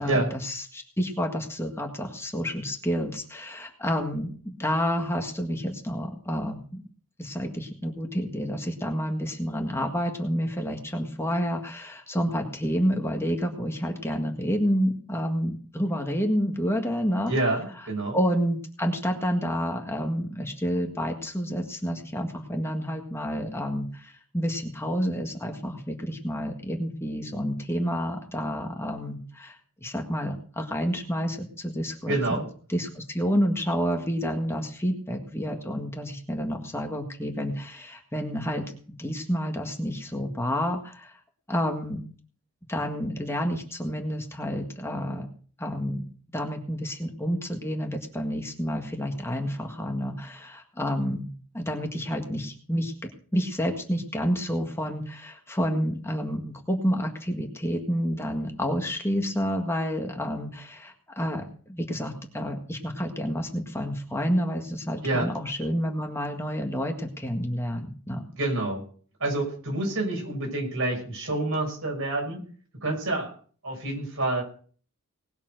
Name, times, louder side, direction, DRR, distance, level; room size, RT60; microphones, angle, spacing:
voice 1, 0.0-6.8 7.2-17.3 18.1-32.4 32.7-41.1 41.5-42.0 42.7-45.3 45.6-46.0 46.3-51.3 51.5-52.9 53.3-68.2, equal, 10° left, 3 dB, 1.7 m, -29 dB
voice 2, 17.3-18.2 32.1-32.5 65.0-65.3 68.3-68.8 69.2-72.4 72.8-73.3 73.6-74.4, right 2 dB, 65° right, 1 dB, 6.1 m, -27 dB
19.0 x 7.2 x 6.4 m, 0.43 s
head